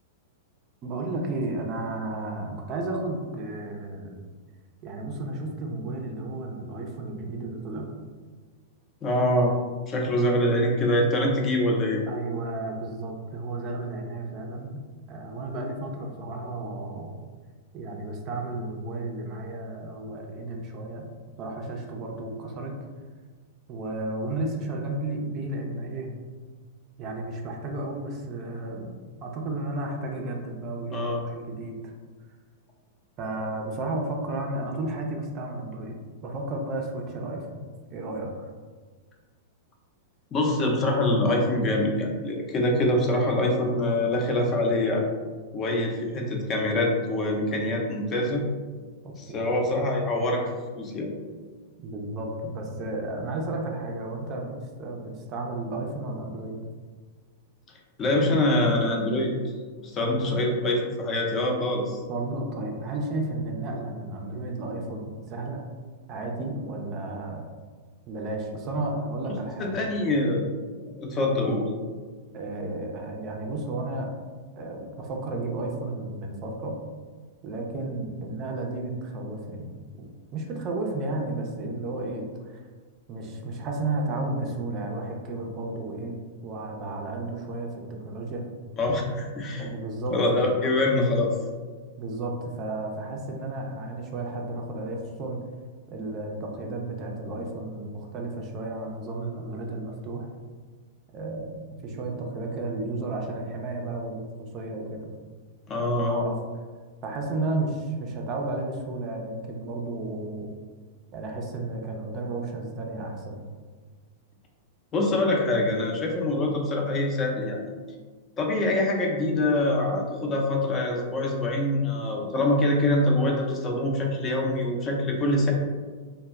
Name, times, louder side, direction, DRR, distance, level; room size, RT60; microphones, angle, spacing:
voice 1, 0.8-4.2 4.8-7.9 12.1-14.8 15.1-17.2 17.7-21.1 21.4-22.7 23.7-26.1 27.0-28.9 29.2-31.8 33.2-37.6 37.9-38.5 49.0-49.4 51.8-56.6 60.0-60.4 62.1-65.6 66.1-67.5 68.1-69.8 72.3-74.1 74.6-76.8 77.4-79.8 80.3-82.3 83.1-86.2 86.4-88.4 89.6-90.5 92.0-95.4 95.9-100.3 101.1-101.6 101.8-105.1 105.8-106.4 107.0-110.5 111.1-113.4, right 2 dB, 40° right, 1 dB, 0.4 m, -33 dB
voice 2, 9.0-9.5 9.9-12.0 30.9-31.2 40.3-45.0 45.5-48.4 49.2-50.4 50.7-51.1 58.0-59.3 59.8-62.0 69.6-70.4 70.9-71.7 88.8-89.7 90.1-91.3 105.7-106.3 114.9-117.6 118.4-125.5, left 1 dB, 30° left, 1 dB, 0.5 m, -24 dB
2.1 x 2.1 x 3.4 m, 1.5 s
hypercardioid pair, 115°, 0 cm